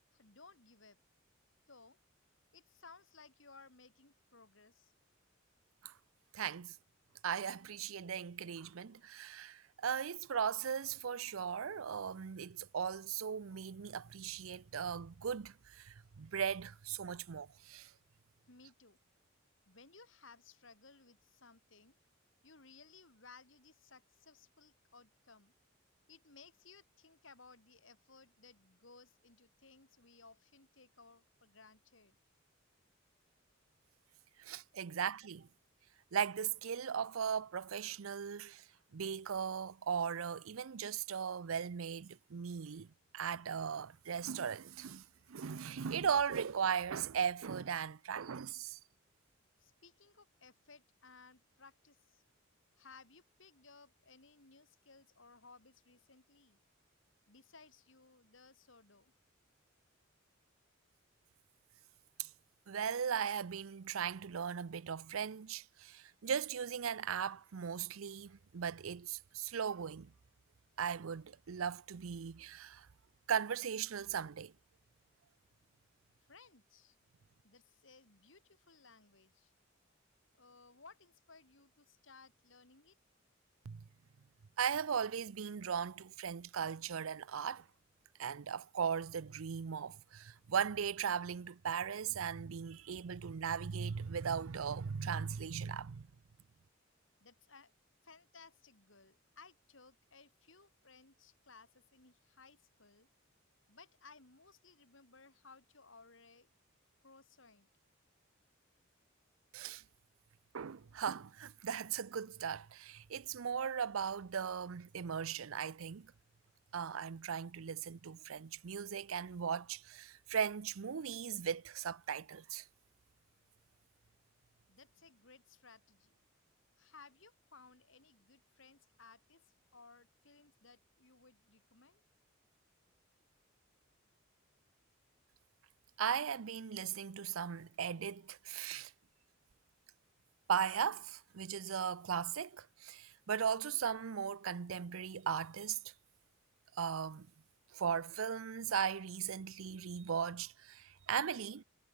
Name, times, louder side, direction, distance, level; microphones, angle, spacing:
voice 1, 0.1-1.0 1.7-2.0 2.5-4.9 18.5-19.0 19.7-22.0 22.4-25.5 26.1-32.2 49.6-52.2 52.8-56.6 57.3-59.1 76.2-77.0 77.4-79.5 80.4-83.0 97.2-97.7 98.0-103.1 103.7-106.5 107.0-107.7 124.7-126.2 126.8-132.0, left 4 dB, 65° left, 3.5 m, -60 dB
voice 2, 6.3-6.8 7.2-17.9 34.4-35.5 36.1-38.7 38.9-48.8 62.2-62.3 62.7-70.1 70.8-72.9 73.3-74.5 83.7-83.8 84.6-87.7 88.2-96.1 109.5-109.8 110.5-116.1 116.7-122.7 136.0-138.9 140.5-145.9 146.7-147.3 147.7-151.6, right 7 dB, 90° right, 0.5 m, -38 dB
head